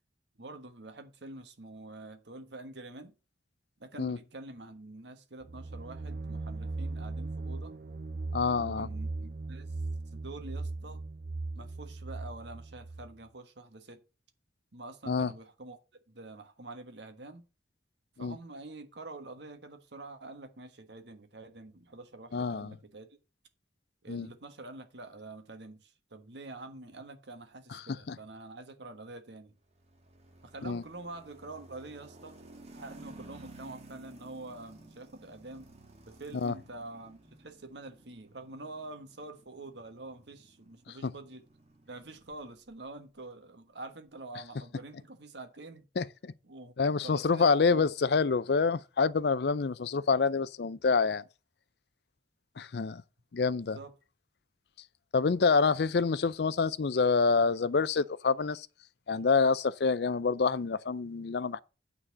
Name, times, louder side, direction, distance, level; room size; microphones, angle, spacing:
voice 1, 0.4-3.1 3.8-7.7 8.6-9.8 10.1-11.0 11.5-14.0 14.7-15.8 16.1-17.4 18.2-23.2 24.0-29.5 30.4-32.3 32.7-35.7 36.1-41.4 41.9-45.8 46.4-47.9 53.7-53.9, right 2 dB, 70° right, 1.4 m, -46 dB
sound 1, 5.4-13.1, right 3 dB, 55° right, 0.5 m, -38 dB
voice 2, 8.3-8.9 15.1-15.3 18.2-18.4 22.3-22.7 24.1-24.3 27.7-27.8 28.1-28.2 30.6-30.8 36.3-36.5 40.9-41.1 46.0-46.3 46.8-51.2 52.6-53.0 53.3-53.8 55.1-58.7 59.1-61.6, left 4 dB, 65° left, 0.5 m, -27 dB
sound 2, 29.7-42.8, right 2 dB, 35° right, 1.6 m, -54 dB
8.9 x 4.2 x 7.1 m
head